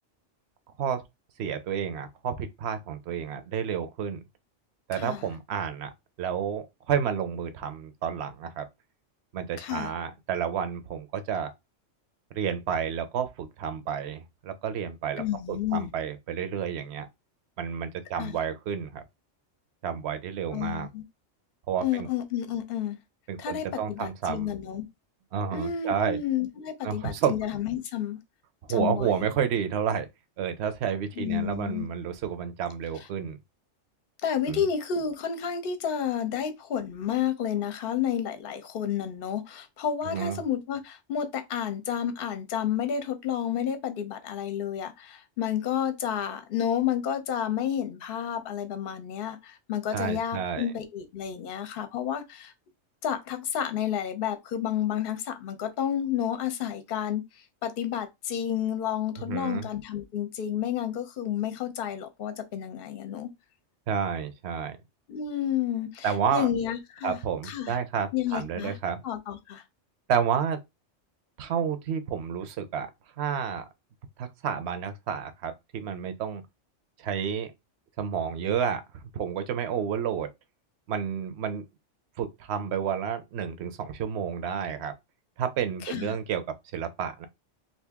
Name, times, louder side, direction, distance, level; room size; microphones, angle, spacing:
voice 1, 1.4-4.2 4.9-5.9 6.2-8.7 9.3-11.5 12.3-15.2 15.5-17.1 17.6-19.0 19.8-20.9 21.7-22.1 23.3-24.5 25.3-26.2 26.8-27.3 28.7-30.1 30.4-33.4 34.5-34.6 40.1-40.4 49.9-50.7 59.3-59.7 63.9-64.8 66.0-66.5 67.0-69.0 70.1-70.6 71.4-72.9 73.2-73.7 74.2-76.4 77.0-77.5 78.0-80.3 80.9-81.6 82.2-84.9 85.4-86.4 86.7-87.3, right 7 dB, 65° right, 0.8 m, -30 dB
voice 2, 4.9-5.3 9.6-9.9 15.2-15.9 18.1-18.4 20.5-21.0 21.8-23.0 23.4-24.9 25.5-28.2 28.7-29.2 31.2-31.9 34.2-52.5 53.0-57.2 57.6-63.3 65.1-67.7 68.1-68.7 69.0-69.6 85.8-86.2, left 9 dB, 55° left, 0.8 m, -30 dB
2.8 x 2.5 x 3.4 m
omnidirectional pair, 1.3 m